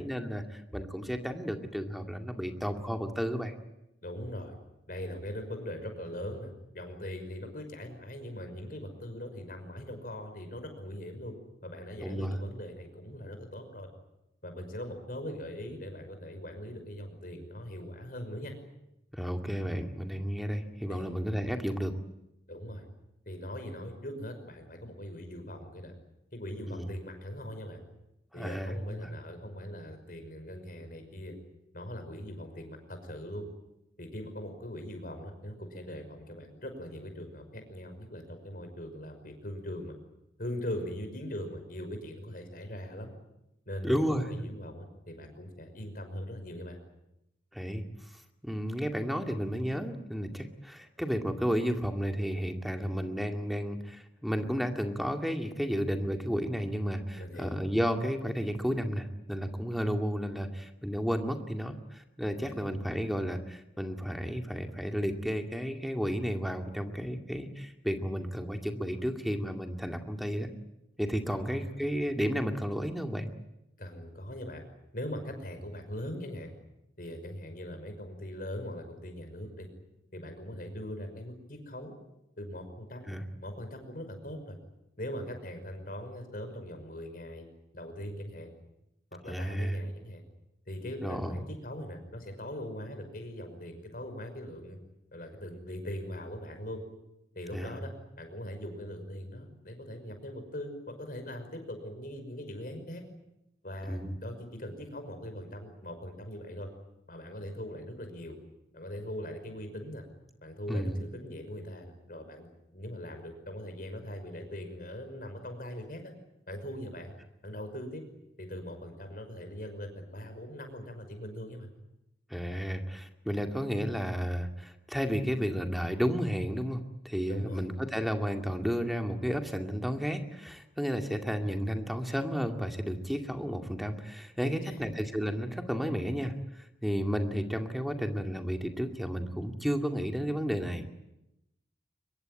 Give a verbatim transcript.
nên là mình cũng sẽ tránh được cái trường hợp là nó bị tồn kho vật tư á bạn. Đúng rồi, đây là cái rất vấn đề rất là lớn nè. Dòng tiền thì nó cứ chảy mãi nhưng mà những cái vật tư đó thì nằm mãi trong kho thì nó rất là nguy hiểm luôn. Và bạn đã giải Đúng quyết rồi. được vấn đề này cũng là rất là tốt rồi. Và mình sẽ có một số cái gợi ý để bạn có thể quản lý được cái dòng tiền nó hiệu quả hơn nữa nha. Rồi, ô bạn, mình đang nghe đây, hy vọng là mình có thể áp dụng được. Đúng rồi, thì nói gì nói, trước hết bạn phải có một cái quỹ dự phòng cái đã. Cái quỹ dự phòng Ừm, tiền mặt hẳn hoi nha bạn. Bây giờ à, không phải đúng là rồi, nợ, không phải là tiền ngân hàng này kia, nó là quỹ dự phòng tiền mặt thật sự luôn. Thì khi mà có một cái quỹ dự phòng đó, nó cũng sẽ đề phòng cho bạn rất là nhiều cái trường hợp khác nhau, nhất là trong cái môi trường làm việc thương trường mà. Thương trường thì như chiến trường mà, nhiều cái chuyện nó có thể xảy ra lắm. Nên nếu đúng có rồi, một quỹ dự phòng á, thì bạn cũng sẽ yên tâm hơn rất là nhiều nha bạn. đấy. Ừm, nghe bạn nói thì mình mới nhớ, nên là chắc cái việc mà cái quỹ dự phòng này thì hiện tại là mình đang đang mình cũng đã từng có cái cái dự định về cái quỹ này, nhưng mà, Mình hiểu, ờ, do cái khoảng thời gian cuối năm nè, nên là cũng hơi lu bu nên là mình đã quên mất đi nó. Nên là chắc là mình phải, gọi là, mình phải phải phải liệt kê cái cái quỹ này vào trong cái cái việc mà mình cần phải chuẩn bị trước khi mà mình thành lập công ty đó. Vậy thì còn cái rồi. cái điểm nào mình cần lưu ý nữa hông bạn? Cần có nha bạn. Nếu mà khách hàng của bạn lớn chẳng hạn, thì, à, chẳng hạn như là mấy công ty lớn hoặc là công ty nhà nước đi, thì bạn cũng có thể đưa ra cái mức chiết khấu từ một phần trăm, À, một phần trăm cũng rất là tốt rồi. Nếu mà khách hàng thanh toán á sớm trong vòng mười ngày đầu tiên chẳng hạn, hoặc là ba mươi à, ngày chẳng hạn, thì cái cái rồi, khoản chiết khấu này nè, nó sẽ tối ưu hóa được cái dòng tiền, cái tối ưu hóa cái lượng, gọi là, cái từng tiền tiền vào của bạn luôn. Thì lúc đó đó, à, bạn cũng có thể dùng cái lượng tiền đó để có thể nhập thêm vật tư, hoặc có thể làm tiếp tục một những những cái dự án khác. Và ừm, đó chỉ chỉ cần chiết khấu một cái phần trăm, một phần trăm như vậy thôi, mà bạn có thể thu lại rất là nhiều. Bạn có thể thu lại được cái uy tín nè, bạn thu lại được sự ừm. tín nhiệm của người ta nè, rồi bạn nếu mà làm được trong cái thời gian đó thay vì để tiền ở nằm ở trong tay người khác á, bạn thu về bạn, bạn đầu tư tiếp thì từ một phần trăm nó có thể nhân lên thành ba bốn năm phần trăm là chuyện bình thường nha bạn. À, vậy là có nghĩa là thay vì cái việc là đợi đúng hạn, đúng hông? Thì, ờ, Đúng rồi, mình có thể là hoàn toàn đưa ra một cái option thanh toán khác, có nghĩa là sẽ tha nhận thanh toán sớm hơn và sẽ được chiết khấu một phần trăm. Đấy, chính cái cách xác. này thực sự là nó rất là mới mẻ nha. Thì mình thì trong cái quá trình mình làm việc thì trước giờ mình cũng chưa có nghĩ đến cái vấn đề này.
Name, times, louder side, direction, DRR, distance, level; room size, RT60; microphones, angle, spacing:
voice 1, 0.0-3.5 12.0-12.4 19.1-21.9 26.7-26.9 28.3-29.1 43.8-44.3 47.5-47.9 48.4-70.5 71.0-73.3 83.1-83.2 89.3-89.8 91.0-91.4 97.5-97.8 103.9-104.2 110.7-111.0 122.3-136.3 136.8-141.0, equal, ahead, 4 dB, 2.2 m, -32 dB
voice 2, 4.0-4.5 4.9-11.4 11.6-13.9 14.4-18.5 20.9-21.1 22.5-22.8 23.3-25.9 26.3-27.8 28.3-31.3 31.7-33.4 34.0-39.9 40.4-43.1 43.7-46.8 57.1-57.6 62.4-62.7 71.3-72.0 73.8-74.6 74.9-76.5 77.0-79.7 80.1-81.9 82.4-84.6 85.0-87.5 87.7-88.5 89.1-90.2 90.7-94.8 95.1-96.8 97.3-97.9 98.2-103.0 103.6-106.7 107.1-108.4 108.7-110.0 110.4-116.1 116.5-117.1 117.4-118.0 118.4-121.7 127.3-127.7 134.4-134.9, equal, 50° left, 6 dB, 5.7 m, -41 dB
24.0 x 22.0 x 9.2 m, 0.87 s
head